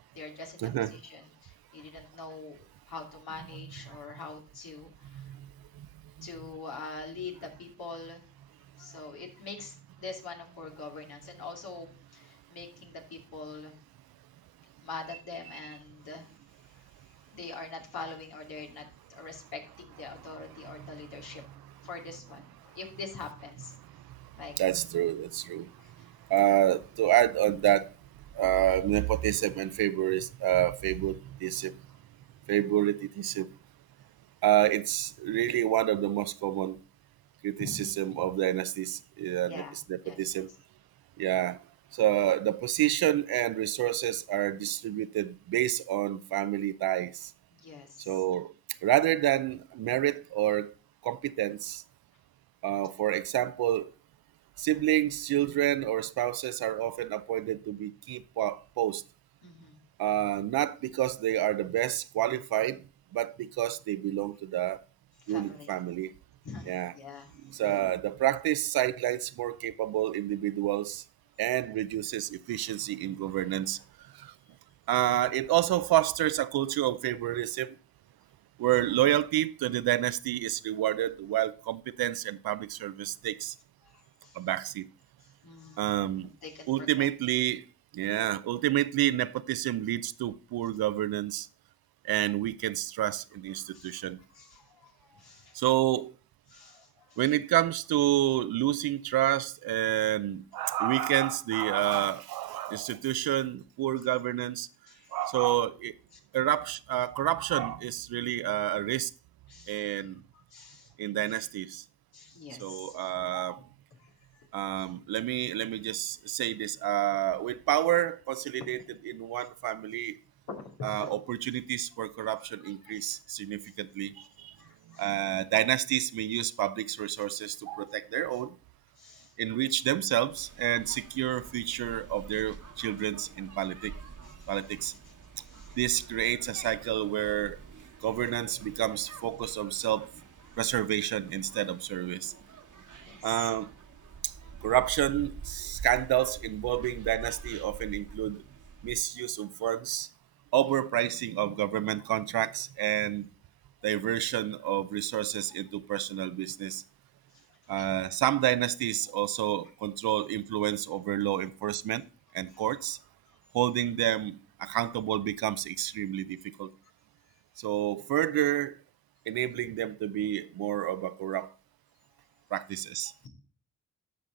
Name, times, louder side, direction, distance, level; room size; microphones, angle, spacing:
voice 1, 0.1-2.6 2.9-5.3 6.2-8.2 8.8-13.7 14.8-16.3 16.7-21.5 21.8-23.7 24.4-24.6 25.8-26.1 37.6-38.3 39.4-39.8 40.0-40.2 47.5-48.2 59.4-59.8 65.2-65.7 66.4-67.3 83.8-84.5 85.4-85.9 86.4-87.1 93.6-95.6 96.5-97.3 100.7-100.8 104.9-105.2 106.1-106.2 109.5-110.1 110.5-110.9 111.4-111.5 112.1-113.1 114.0-114.5 114.8-114.9 120.5-121.1 122.4-123.2 124.6-125.1 129.0-129.3 133.0-133.1 134.2-134.6 135.3-135.8 142.9-143.5 152.9-153.2 157.3-158.0 162.5-162.6 173.2-173.3, left 4 dB, 80° left, 2.5 m, -44 dB
voice 2, 20.6-20.9 24.6-25.7 26.3-27.9 28.3-31.8 32.5-33.5 34.4-36.8 37.4-40.5 41.2-41.6 41.9-47.3 48.1-48.5 48.8-50.7 51.0-51.8 52.6-53.9 54.6-59.0 60.0-62.8 63.1-64.8 65.3-66.1 66.7-66.9 67.4-71.0 71.4-73.8 74.2-74.3 74.9-77.7 78.6-83.5 84.4-84.9 85.8-86.3 86.7-87.6 87.9-91.5 92.0-94.2 95.5-96.1 97.2-104.7 105.1-105.9 106.3-109.1 109.7-110.2 111.0-111.8 112.6-113.6 114.5-120.2 120.8-124.1 124.4-124.5 125.0-128.5 129.4-133.9 134.5-134.9 135.8-137.6 138.0-140.1 140.6-142.3 143.2-143.7 144.2-144.3 144.6-148.4 148.8-150.1 150.5-153.3 153.8-156.8 157.7-162.0 162.3-163.0 163.5-166.7 167.6-168.8 169.3-171.5 172.5-173.1, right 13 dB, 75° right, 0.6 m, -29 dB
sound 1, 130.3-149.0, right 5 dB, 55° right, 1.2 m, -47 dB
13.0 x 5.5 x 3.7 m
cardioid pair, 65°, 36 cm